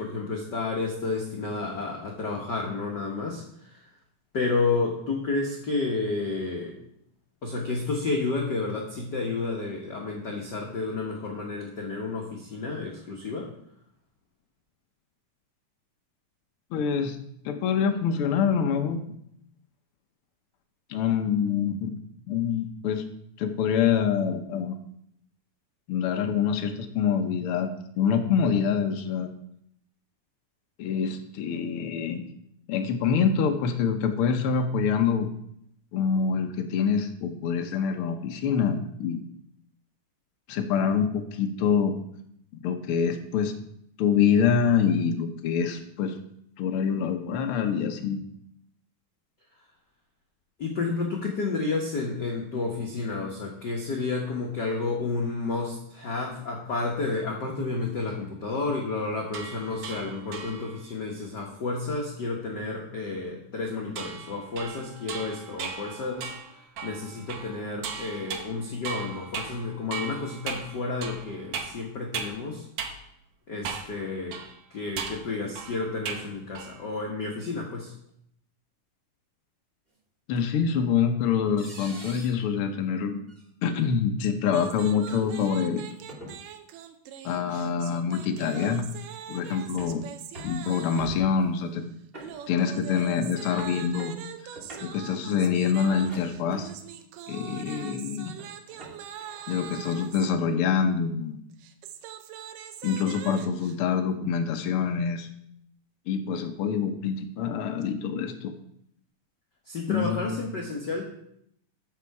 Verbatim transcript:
por ejemplo, esta área está destinada a, a trabajar, ¿no? Nada más. Pero ¿tú crees que, o sea, que esto sí ayuda, que de verdad sí te ayuda de, a mentalizarte de una mejor manera el tener una oficina exclusiva? Pues te podría funcionar a lo mejor. Um, um, pues te podría ah, dar algunas ciertas comodidades, no comodidades, o sea, este equipamiento, pues que te puede estar apoyando como el que tienes o podrías tener en la oficina y separar un poquito lo que es pues tu vida y lo que es pues tu horario laboral y así. Y por ejemplo, ¿tú qué tendrías en, en tu oficina? O sea, ¿qué sería como que algo, un must have, aparte de, aparte obviamente de la computadora y bla, bla, bla, pero o sea, no sé, a lo mejor tú en tu oficina dices, a fuerzas quiero tener eh, tres monitores, o a fuerzas quiero esto, o a fuerzas necesito tener eh, un sillón, o a fuerzas, como alguna cosita fuera de lo que siempre tenemos, este, que, que tú digas, quiero tener eso en mi casa, o en mi oficina, pues. Eh, Sí, supongo que lo de las pantallas, o sea, tener, si trabajas mucho sobre ah, multitarea, por ejemplo, en programación, o sea, te- tienes que tener, estar viendo lo que está sucediendo en la interfaz eh, de lo que estás desarrollando, incluso para consultar documentaciones y pues el código principal y todo esto. Si trabajaras en Mm, presencial,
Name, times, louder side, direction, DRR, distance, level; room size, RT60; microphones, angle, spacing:
voice 1, 0.0-3.9 4.3-6.8 7.4-13.5 50.6-72.7 73.5-74.4 74.7-77.9 109.6-111.0, left 3 dB, 55° left, -1 dB, 1.2 m, -31 dB
voice 2, 16.7-17.2 17.4-19.0 20.9-22.0 22.3-23.0 23.4-24.9 25.9-27.7 28.0-29.3 30.8-32.2 32.7-35.3 35.9-39.2 40.5-42.0 42.5-43.5 44.0-46.2 46.6-48.2 80.3-83.2 83.6-85.9 87.2-88.8 89.3-90.0 90.4-91.8 92.5-94.1 94.4-96.7 97.3-98.3 99.5-101.3 102.8-105.3 106.1-108.5 109.9-110.4, left 7 dB, 85° left, 5 dB, 1.2 m, -26 dB
sound 1, 59.3-60.9 64.0-72.5 72.8-73.0 73.6-74.0 74.3-76.3 76.5-76.9, right 6 dB, 65° right, 2.1 m, -38 dB
sound 2, 80.3-80.4 81.6-82.4 83.3-83.4 83.8-83.9 85.0-85.2 85.9-86.4 87.5-87.7 88.4-88.8 89.4-90.0 90.3-90.6 91.0-91.5 92.1-92.7 92.9-93.1 93.3-94.1 94.5-95.0 95.8-96.9 97.4-97.8 98.4-99.7, right 1 dB, 20° right, 2.0 m, -44 dB
sound 3, 84.5-91.2 92.2-100.3 101.5-103.8, right 9 dB, 85° right, 2.4 m, -42 dB
13.0 x 5.8 x 4.7 m, 0.71 s
omnidirectional pair, 3.7 m